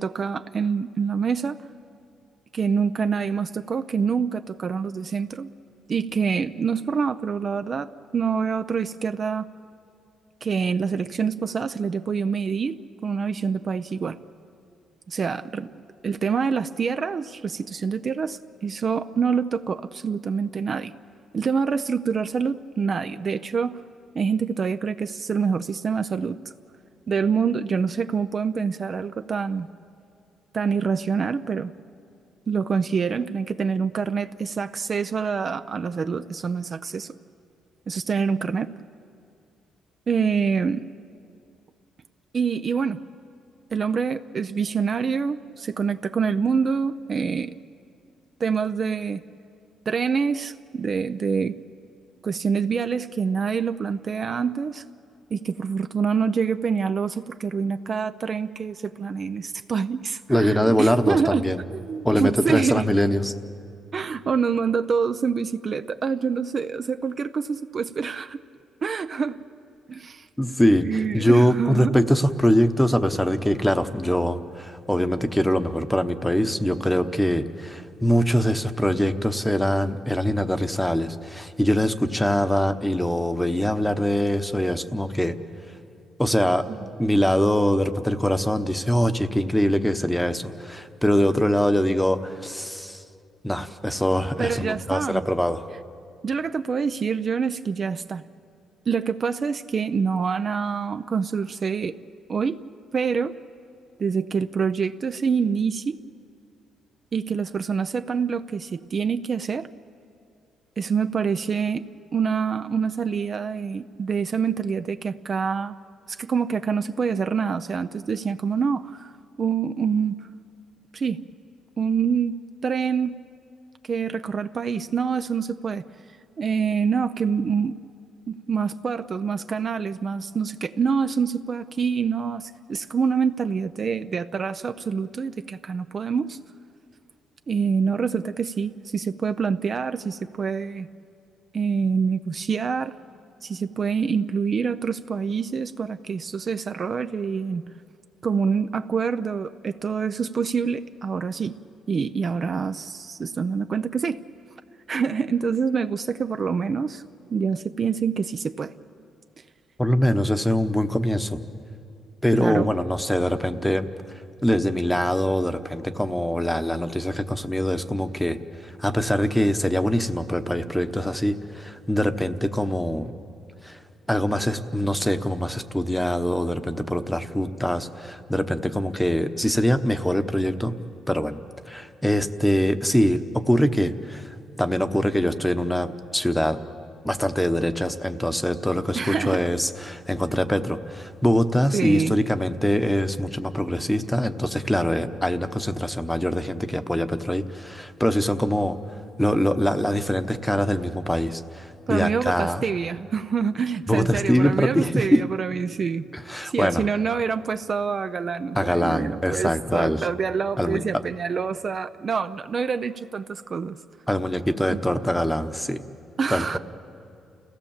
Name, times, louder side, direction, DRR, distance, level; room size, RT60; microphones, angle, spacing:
voice 1, 0.0-1.6 2.5-5.5 5.9-9.5 10.4-12.8 13.0-14.2 15.1-20.9 21.3-23.8 24.1-26.4 27.1-29.7 30.5-31.7 32.5-37.1 37.9-38.7 40.1-40.9 42.3-43.1 43.7-47.6 48.4-49.2 49.9-51.6 52.2-54.8 55.3-61.5 61.7-62.9 63.9-68.4 68.8-69.4 69.9-70.3 70.8-72.0 86.7-86.8 94.4-95.2 96.2-98.2 98.9-102.0 102.3-102.6 102.9-103.4 104.0-106.0 107.1-109.7 110.8-115.7 116.1-119.1 119.4-120.3 120.9-121.3 121.8-123.2 123.9-125.9 126.4-127.8 128.3-136.4 137.5-140.9 141.5-143.0 143.4-147.6 148.2-151.6 151.9-154.2 154.9-157.0 157.3-158.7 162.4-162.7 188.9-189.4 191.7-192.1 201.9-206.1 206.4-213.8 214.7-214.8 216.2-216.6, right 6 dB, 45° right, 9 dB, 0.5 m, -26 dB
voice 2, 60.3-61.6 62.0-63.3 70.4-85.4 86.2-86.6 87.0-93.0 93.4-95.6 159.8-161.4 162.2-163.9 164.4-173.1 173.6-173.8 174.1-180.7 181.1-181.4 181.7-186.6 187.0-198.8 199.2-202.6 203.9-205.2 206.1-206.8 208.5-210.1 210.6-210.8 214.1-215.8 216.3-216.6, equal, 5° left, 9 dB, 1.0 m, -23 dB
29.0 x 16.5 x 7.3 m, 2.5 s
cardioid pair, 90°, 0 cm